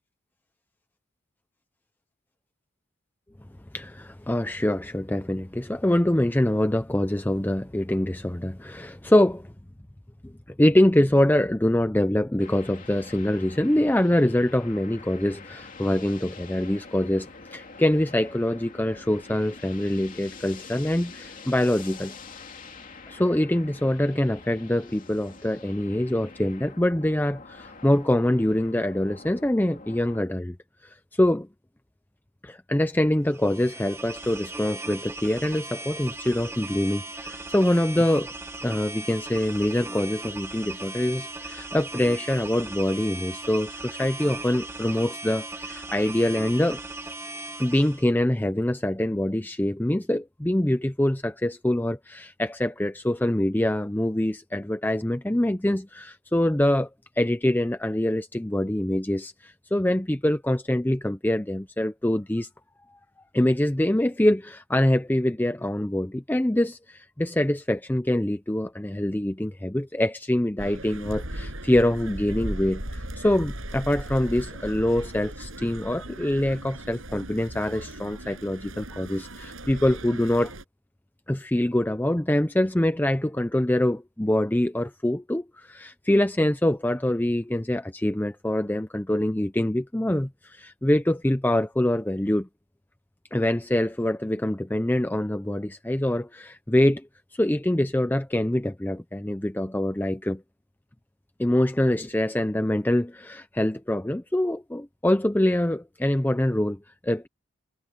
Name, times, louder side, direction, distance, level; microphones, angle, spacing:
voice 1, 3.7-9.5 10.2-10.3 10.6-22.1 23.1-30.6 30.8-31.5 32.4-38.3 38.6-46.8 47.6-56.9 57.2-62.5 63.3-80.5 81.3-92.5 93.3-97.1 97.3-100.4 101.4-107.3, left 1 dB, 10° left, 0.6 m, -24 dB
sound 1, 12.4-30.2, left 4 dB, 40° left, 2.6 m, -46 dB
sound 2, 33.3-48.1, right 2 dB, 10° right, 1.2 m, -38 dB
sound 3, 70.6-80.6, right 1 dB, 75° right, 7.0 m, -37 dB
head